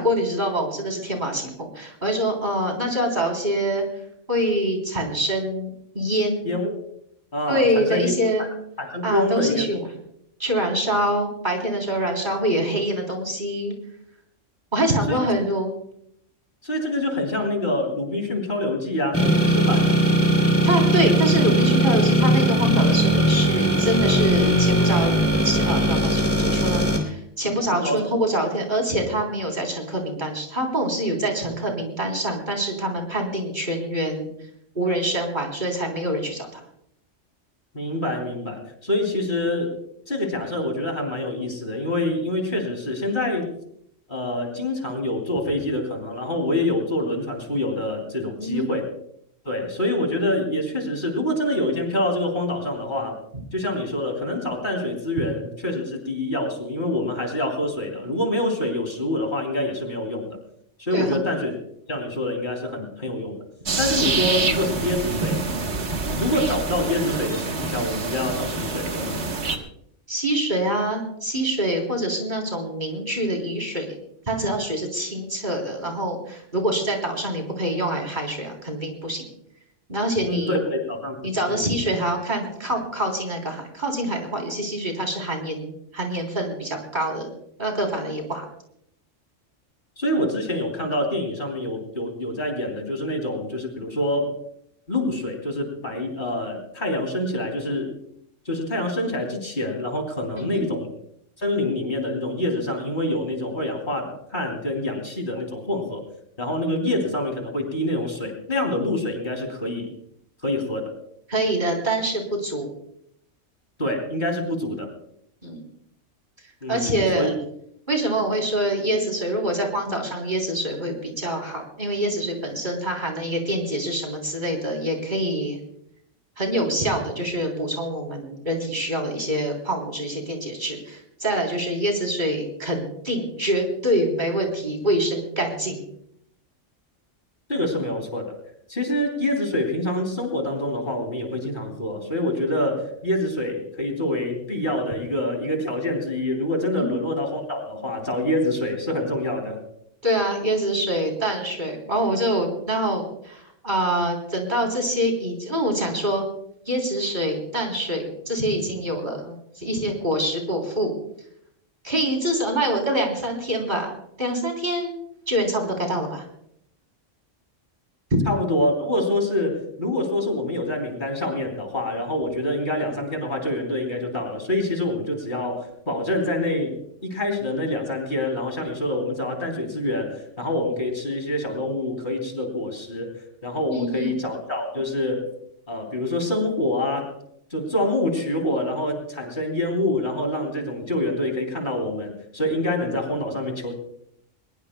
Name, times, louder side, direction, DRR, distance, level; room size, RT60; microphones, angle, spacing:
voice 1, 0.0-3.8 4.3-5.7 5.9-6.5 7.5-8.5 9.0-9.8 10.4-13.7 14.7-15.7 20.6-25.1 25.4-34.3 34.8-36.5 48.4-48.7 60.9-61.2 70.1-74.0 74.3-79.2 79.9-80.6 81.2-87.3 87.6-88.5 100.4-100.6 111.3-112.7 115.4-115.6 116.7-117.3 117.9-125.6 126.4-135.8 146.8-147.0 150.0-156.3 156.7-160.9 161.8-165.0 165.3-166.2 183.7-184.1, right 1 dB, 40° right, 1 dB, 3.7 m, -25 dB
voice 2, 6.4-6.7 7.3-8.1 8.4-8.5 8.8-9.7 15.1-15.2 16.6-20.0 27.7-28.1 37.7-39.8 40.1-43.5 44.1-48.9 49.4-53.2 53.5-60.4 60.8-61.5 61.9-63.4 63.8-65.4 66.1-69.2 80.2-81.7 90.0-94.3 94.9-97.9 98.4-100.9 101.4-106.0 106.4-109.9 110.4-110.9 113.8-114.9 116.6-117.3 137.5-138.3 138.7-149.6 168.3-183.1 183.4-185.3 185.7-187.1 187.5-193.7, left 1 dB, 40° left, 3 dB, 3.0 m, -26 dB
sound 1, 19.1-27.0, equal, 10° left, 2.7 m, -19 dB
sound 2, 63.7-69.6, right 4 dB, 60° right, 1.6 m, -26 dB
21.5 x 21.0 x 2.2 m, 0.71 s
omnidirectional pair, 1.3 m